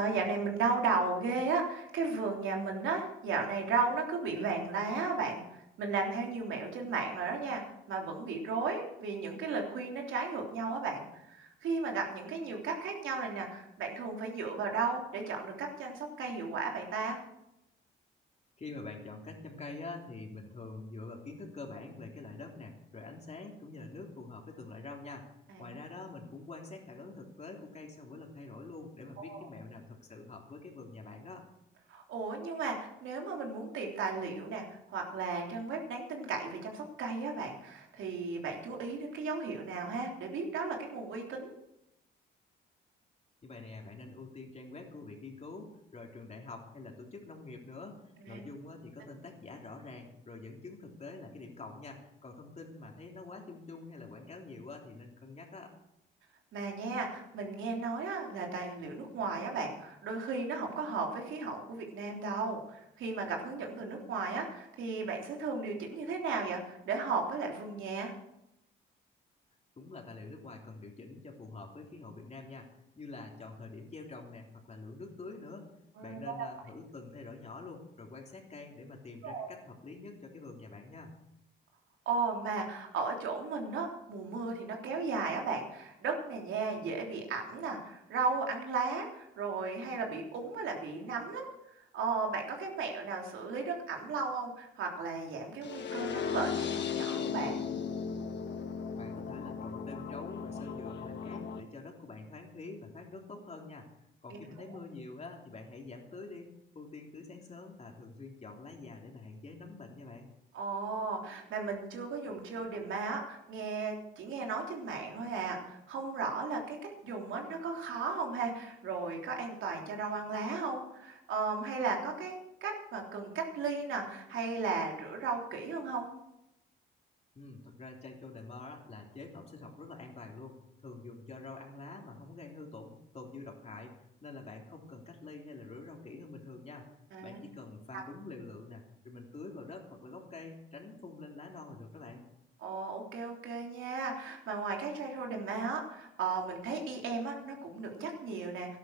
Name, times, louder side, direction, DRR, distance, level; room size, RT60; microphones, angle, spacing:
voice 1, 0.0-5.4 5.8-7.6 7.9-17.2 25.5-25.7 29.2-29.5 31.9-41.5 48.2-48.4 56.5-68.1 76.0-76.5 79.2-79.5 82.0-91.5 91.9-97.6 104.3-104.4 110.5-116.8 117.0-122.3 122.6-126.1 137.1-137.4 137.9-138.0 142.6-148.8, right 4 dB, 80° right, 1 dB, 3.4 m, -35 dB
voice 2, 18.6-25.3 25.6-31.5 43.4-55.7 69.8-72.7 73.0-75.7 76.0-81.1 99.0-103.9 104.2-110.3 127.3-133.9 134.2-136.9 137.2-142.2, left 3 dB, 35° left, 1 dB, 3.4 m, -46 dB
sound 1, 95.6-101.6, left 7 dB, 65° left, 1.4 m, -36 dB
12.5 x 11.5 x 6.3 m, 0.83 s
cardioid pair, 90°, 20 cm